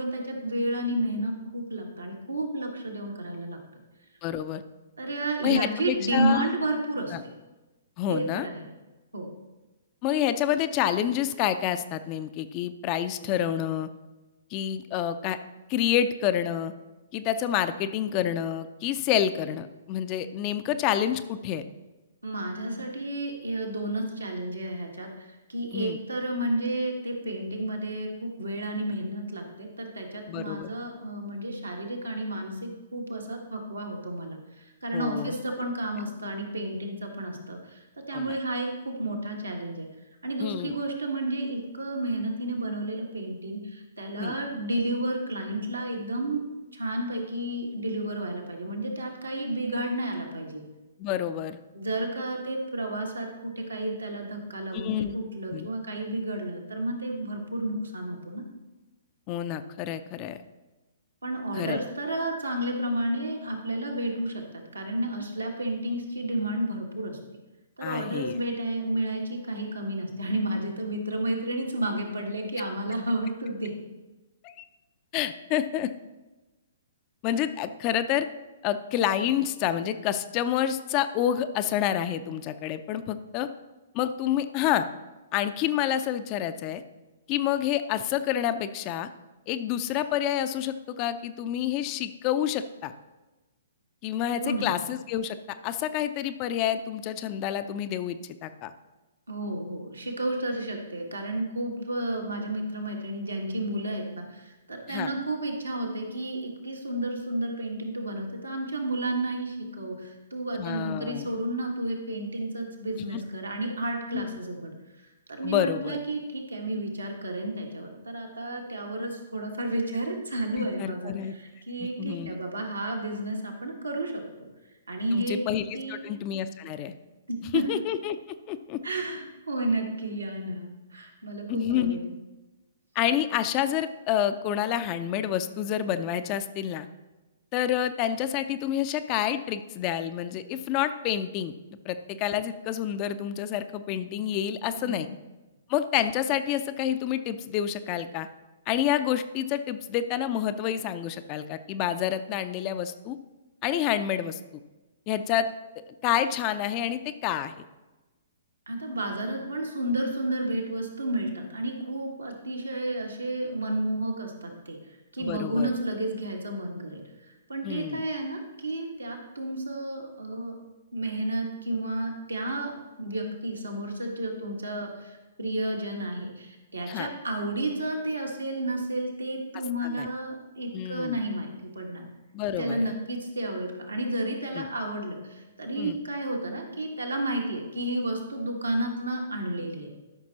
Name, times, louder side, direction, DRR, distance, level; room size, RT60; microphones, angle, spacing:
voice 1, 0.0-3.6 5.0-7.1 8.1-8.7 9.1-9.3 22.2-39.9 40.2-46.4 46.7-50.6 51.7-58.4 61.2-67.2 67.8-73.7 94.4-94.7 99.3-114.7 115.3-124.5 124.9-125.4 125.7-126.1 127.3-127.6 128.8-132.1 144.8-145.1 158.7-164.8 165.1-167.0 167.5-170.5 170.9-172.7 173.0-182.1 182.6-189.9, right 1 dB, 75° right, 1 dB, 1.5 m, -31 dB
voice 2, 4.2-4.6 5.4-6.5 7.1-7.2 8.0-8.5 10.0-13.9 14.5-15.4 15.7-16.7 17.1-21.6 25.7-26.0 30.3-30.7 34.9-35.3 38.1-38.3 40.4-40.7 44.2-44.3 51.0-51.6 54.7-55.1 55.5-55.7 59.3-60.4 61.6-61.8 67.8-68.4 74.4-74.5 75.1-75.9 77.2-78.3 78.6-83.5 83.9-84.9 85.3-86.8 87.3-89.1 89.5-92.9 94.0-95.4 95.6-98.7 104.9-105.1 110.6-111.3 113.1-113.2 114.1-114.4 115.4-116.0 120.5-121.3 121.8-122.4 125.1-126.9 127.5-128.2 128.5-128.8 131.5-132.0 133.0-136.9 137.5-141.5 141.9-145.1 145.7-148.3 148.7-153.2 153.6-154.4 155.1-155.5 156.0-157.5 165.2-165.7 167.6-168.0 176.9-177.1 179.9-180.1 180.7-181.2 182.3-182.9 184.6-184.7 185.8-186.0, left 10 dB, 30° left, 11 dB, 0.4 m, -28 dB
12.5 x 5.9 x 2.9 m, 1.1 s
figure-of-eight pair, 120°, 0 cm